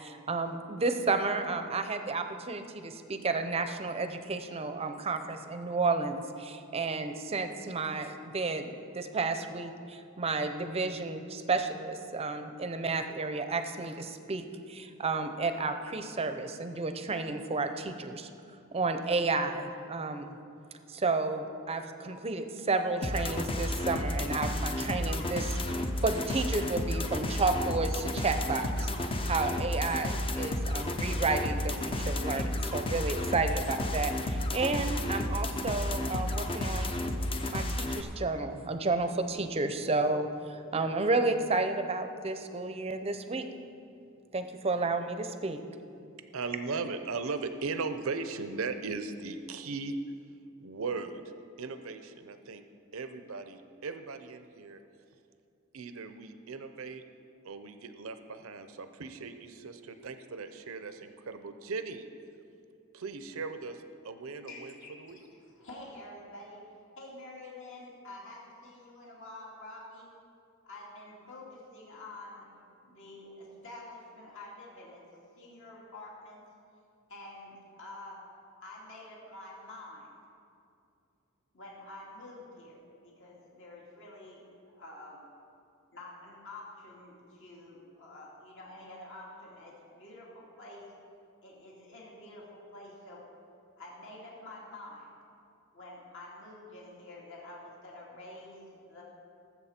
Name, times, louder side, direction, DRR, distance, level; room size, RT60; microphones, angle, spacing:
voice 1, 0.0-18.3 18.7-20.3 20.9-25.6 26.0-36.9 37.5-43.5 44.3-45.6, right 3 dB, 25° right, 8 dB, 0.6 m, -32 dB
sound 1, 23.0-38.0, left 1 dB, 25° left, 0.7 m, -32 dB
voice 2, 46.3-49.9 50.6-51.2 51.6-52.6 52.9-54.8 55.7-57.0 57.4-62.1 62.9-65.2, right 4 dB, 65° right, 9 dB, 0.6 m, -38 dB
voice 3, 64.5-66.6 66.9-70.1 70.6-72.5 72.8-75.0 75.4-76.4 77.1-78.2 78.6-80.2 81.5-82.8 83.0-85.2 85.9-90.9 91.4-93.3 93.8-95.1 95.7-98.6 98.9-99.0, left 2 dB, 60° left, -4 dB, 2.4 m, -48 dB
19.5 x 7.6 x 4.3 m, 2.5 s
head